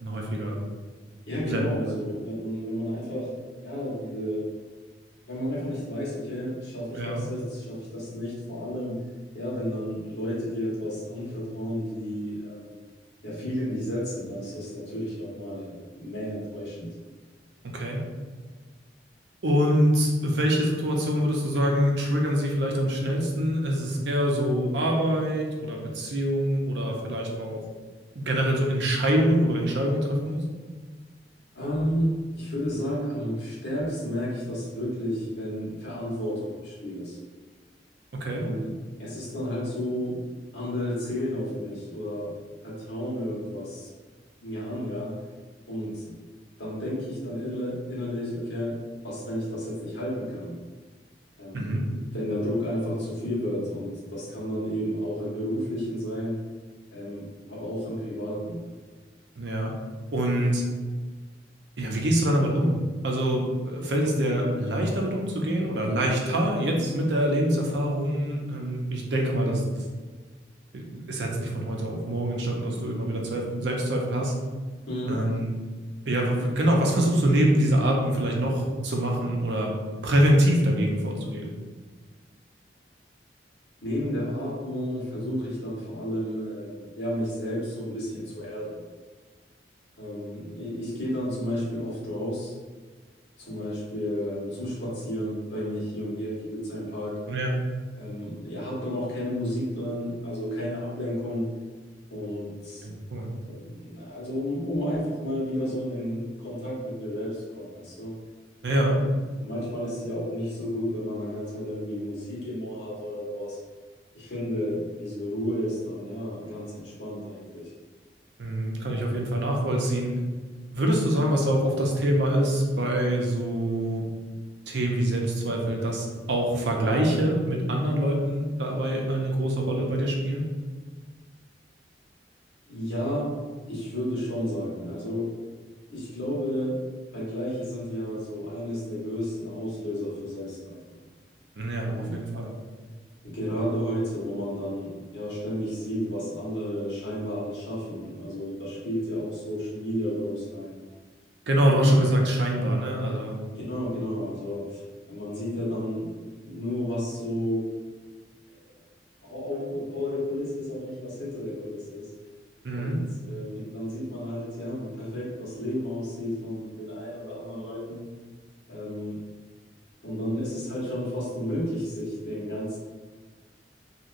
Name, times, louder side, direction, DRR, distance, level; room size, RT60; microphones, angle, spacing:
voice 1, 0.0-0.6 1.5-1.7 6.9-7.2 17.7-18.0 19.4-27.6 28.2-30.4 38.1-38.5 51.5-51.8 59.4-59.7 60.1-60.6 61.8-69.8 70.7-74.3 75.1-75.5 76.1-79.7 80.0-81.5 97.3-97.6 102.8-103.3 108.6-109.0 118.4-120.1 120.7-124.1 124.7-130.5 141.6-142.5 151.5-153.4 162.6-163.0, equal, 75° right, 0 dB, 0.6 m, -25 dB
voice 2, 1.3-3.3 3.6-4.5 5.2-9.0 9.3-12.8 13.2-16.9 31.5-37.2 38.3-40.2 40.5-42.3 42.6-43.9 44.4-45.1 45.7-46.1 46.6-50.6 51.4-56.4 56.9-58.6 74.9-75.3 83.8-88.8 90.0-92.5 93.4-97.1 98.0-101.5 102.1-102.9 103.5-108.2 109.3-113.6 114.1-117.7 132.7-133.4 133.7-135.4 135.9-136.8 137.1-141.0 141.8-142.2 143.2-150.8 151.6-152.0 153.5-157.7 158.5-158.6 159.2-162.1 162.7-168.1 168.7-169.2 170.0-172.8, equal, 80° left, -7 dB, 1.2 m, -32 dB
2.9 x 2.8 x 2.5 m, 1.4 s
head